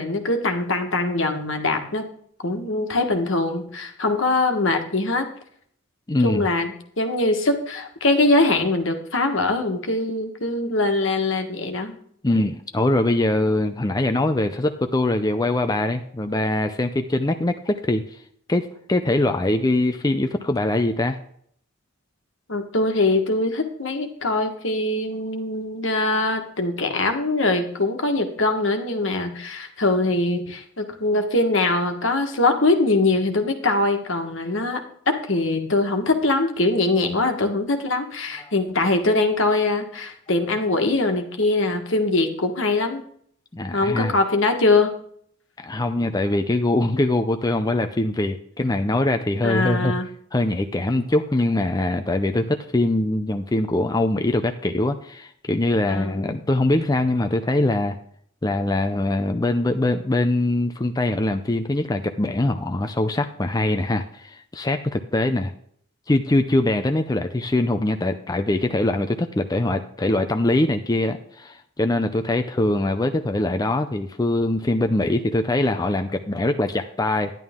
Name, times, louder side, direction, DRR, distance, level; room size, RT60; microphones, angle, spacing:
voice 1, 0.0-2.0 2.4-5.2 6.2-12.0 22.5-43.0 43.7-44.9 49.4-50.1 55.8-56.4, left 2 dB, 70° left, 6 dB, 1.5 m, -22 dB
voice 2, 6.1-6.4 12.2-18.2 18.5-21.2 38.4-38.5 43.5-44.1 45.6-49.9 50.3-58.0 58.4-65.5 66.1-77.3, left 2 dB, 20° left, 6 dB, 0.5 m, -22 dB
11.5 x 10.5 x 3.6 m, 0.63 s
head